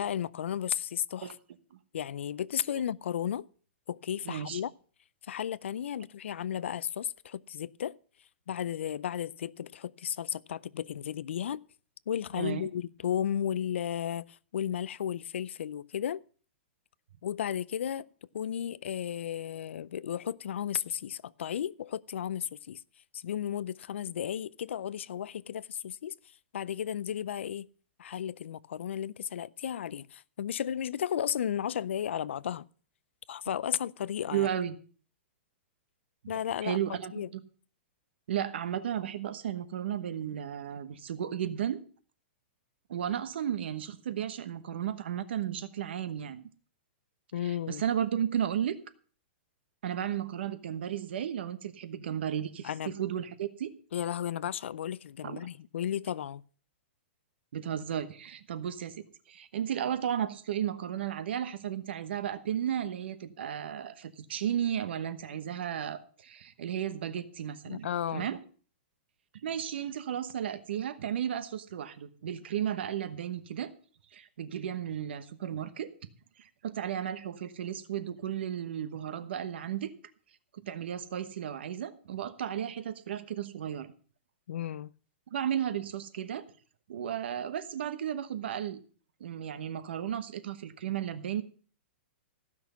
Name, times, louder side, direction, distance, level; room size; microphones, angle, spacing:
voice 1, 0.0-1.3 1.9-3.5 3.9-4.7 5.3-8.0 8.5-11.6 12.1-16.2 17.2-18.1 18.3-22.8 23.1-26.1 26.5-27.7 28.0-32.6 33.3-34.5 36.3-36.8 37.1-37.3 47.3-47.8 52.6-53.0 53.9-56.4 67.7-68.3 84.5-84.9, left 9 dB, 75° left, 0.5 m, -34 dB
voice 2, 4.2-4.6 12.4-12.6 34.3-34.8 36.6-37.4 38.3-41.8 42.9-46.4 47.4-48.7 49.8-53.7 55.2-55.4 57.5-68.4 69.4-73.7 74.1-75.9 76.4-79.9 80.6-83.9 85.3-86.4 86.9-88.8 89.2-91.4, right 9 dB, 65° right, 1.1 m, -34 dB
15.0 x 6.1 x 6.9 m
hypercardioid pair, 170°, 6 cm